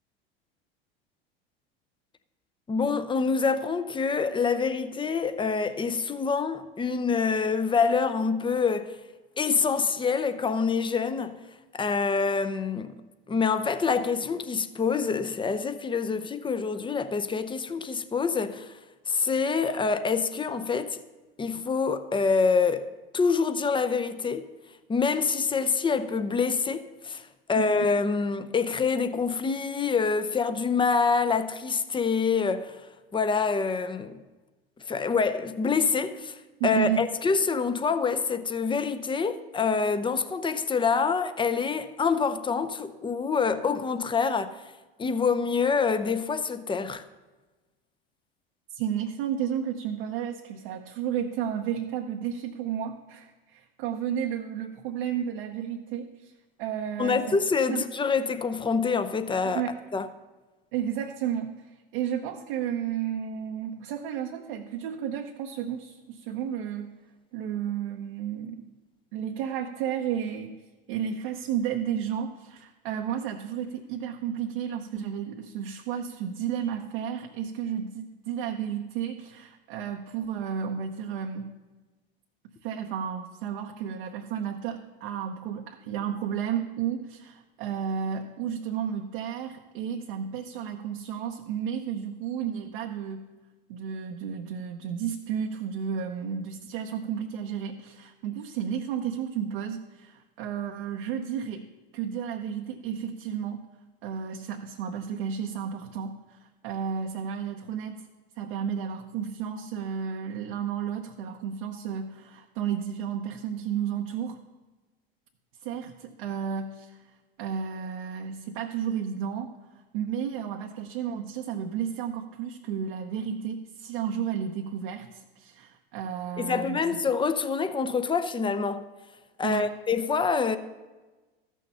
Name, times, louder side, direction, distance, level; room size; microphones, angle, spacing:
voice 1, 2.7-9.0 9.4-11.4 11.7-13.0 13.3-18.7 19.1-21.0 21.4-24.5 24.9-32.8 33.1-34.2 34.9-36.4 36.6-44.5 45.0-47.0 57.0-59.6 59.9-60.1 126.4-128.8 129.4-130.6, left 5 dB, 15° left, 0.7 m, -26 dB
voice 2, 36.6-37.0 48.7-56.3 56.6-57.4 57.7-57.8 59.4-59.7 60.7-66.9 67.3-68.6 69.1-70.6 70.9-81.5 82.6-93.3 93.7-101.7 101.9-103.6 104.0-108.1 108.4-114.4 115.6-117.0 117.4-119.5 119.9-127.0 129.4-129.7, right 8 dB, 65° right, 0.9 m, -32 dB
13.5 x 6.4 x 5.5 m
hypercardioid pair, 85°, 30 cm